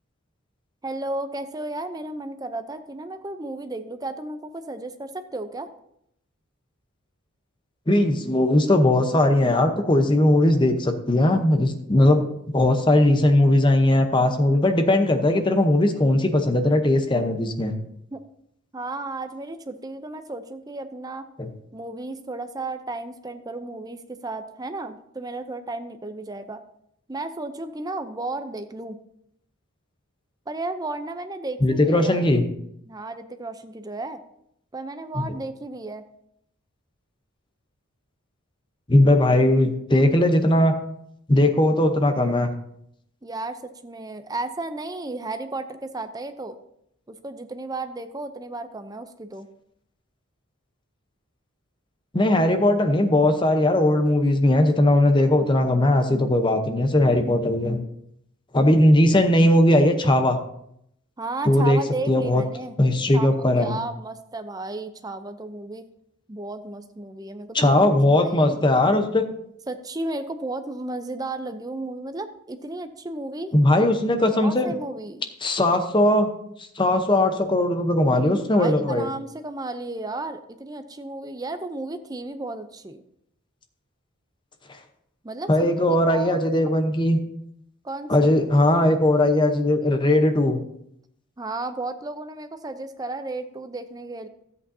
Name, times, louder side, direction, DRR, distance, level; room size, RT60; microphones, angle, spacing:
voice 1, 0.8-5.7 18.1-18.2 18.7-21.2 21.7-26.6 27.1-29.0 30.5-32.3 32.9-34.2 34.7-36.0 43.2-46.6 47.1-49.5 61.2-62.7 63.1-65.8 66.3-67.8 68.1-68.7 69.7-73.5 74.4-75.2 78.5-83.0 85.2-86.7 87.8-88.3 91.4-94.3, right 2 dB, 15° right, 9 dB, 0.5 m, -34 dB
voice 2, 7.9-12.2 12.5-17.7 21.4-21.5 31.6-32.4 35.2-35.3 38.9-40.7 41.3-42.5 52.1-57.8 58.5-60.4 61.5-61.8 62.1-62.4 62.8-63.8 67.5-69.3 73.5-74.7 75.4-76.3 76.8-79.1 85.5-87.2 88.1-90.6, left 1 dB, 20° left, 6 dB, 0.8 m, -19 dB
13.0 x 8.3 x 2.7 m, 0.74 s
head